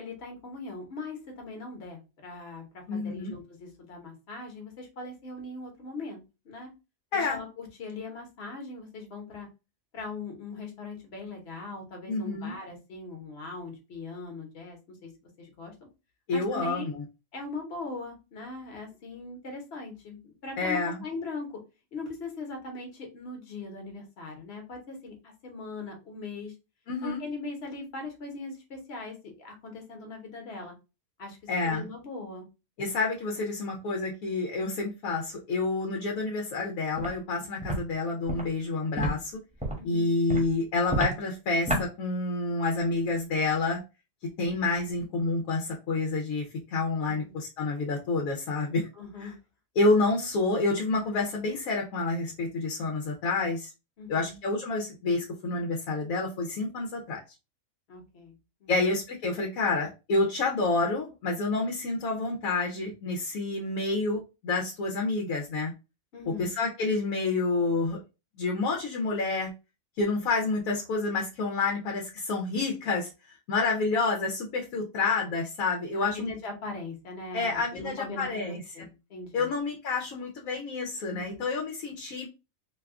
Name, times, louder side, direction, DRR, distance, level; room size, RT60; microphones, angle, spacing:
voice 1, 0.0-6.7 7.1-9.5 9.9-15.7 16.3-16.9 17.3-21.6 21.9-26.5 27.0-30.7 31.2-31.4 31.6-32.4 39.7-40.1 47.1-47.4 48.9-49.4 54.0-54.4 57.9-58.4 58.6-58.7 66.1-66.5 76.0-79.5 81.1-81.4, left 3 dB, 55° left, 3 dB, 1.1 m, -40 dB
voice 2, 2.9-3.3 7.1-7.4 12.1-12.6 16.3-17.0 20.6-21.0 26.9-27.2 31.5-31.9 32.8-39.3 39.8-43.8 44.4-48.9 49.2-49.3 49.8-53.7 54.1-57.2 58.7-65.7 66.4-68.0 68.4-69.5 70.0-76.3 77.3-78.6 79.3-82.3, left 3 dB, 85° left, 1 dB, 1.1 m, -29 dB
Walk footsteps, 37.0-37.1 37.6-37.8 38.3-38.4 39.0-39.1 39.6-39.8 40.3-40.4 40.9-41.1 41.7-41.8, right 1 dB, 5° right, 0.8 m, -28 dB
2.7 x 2.3 x 3.5 m, 0.29 s
omnidirectional pair, 1.4 m